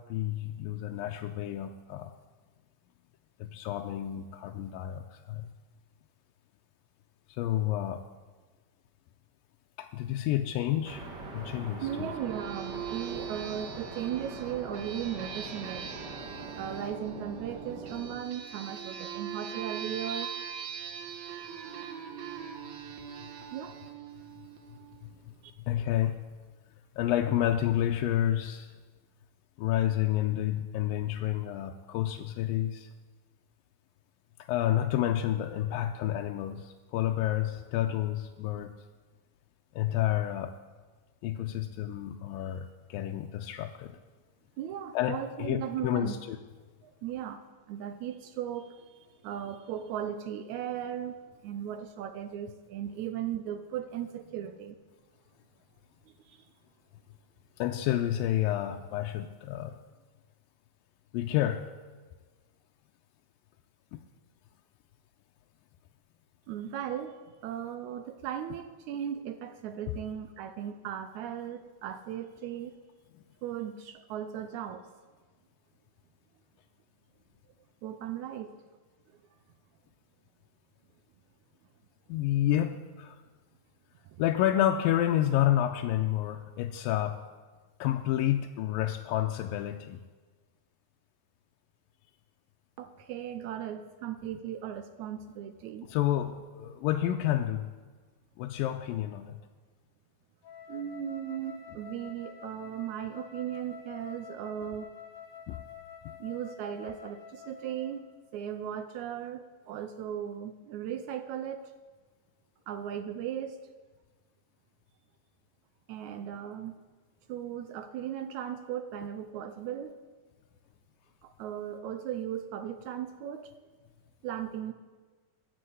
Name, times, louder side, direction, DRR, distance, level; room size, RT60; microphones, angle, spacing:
voice 1, 0.1-2.1 3.4-5.5 7.3-8.0 9.8-11.0 11.3-12.1 25.7-26.2 27.0-28.7 29.6-32.9 34.5-38.7 39.8-40.5 41.2-44.0 44.9-46.4 57.6-59.8 61.1-61.6 82.1-83.2 84.2-87.2 87.8-90.0 95.9-97.8 98.4-99.4 105.5-105.6, left 12 dB, 85° left, 3 dB, 2.3 m, -29 dB
sound 1, 10.8-18.2, right 2 dB, 40° right, 1.8 m, -43 dB
voice 2, 11.8-15.9 16.6-20.3 23.5-23.8 25.4-25.5 44.6-46.1 46.8-54.8 56.2-56.5 66.5-72.8 73.4-74.9 77.8-78.5 92.8-95.9 100.7-104.9 106.2-111.7 112.7-113.6 115.9-116.7 117.3-120.0 121.2-123.5 124.2-124.7, right 10 dB, 80° right, 10 dB, 1.7 m, -37 dB
sound 2, 11.9-25.1, right 8 dB, 60° right, 2.2 m, -41 dB
Wind instrument woodwind instrument, 100.4-108.1, left 7 dB, 45° left, 2.8 m, -48 dB
15.0 x 8.5 x 7.9 m, 1.4 s
omnidirectional pair, 4.0 m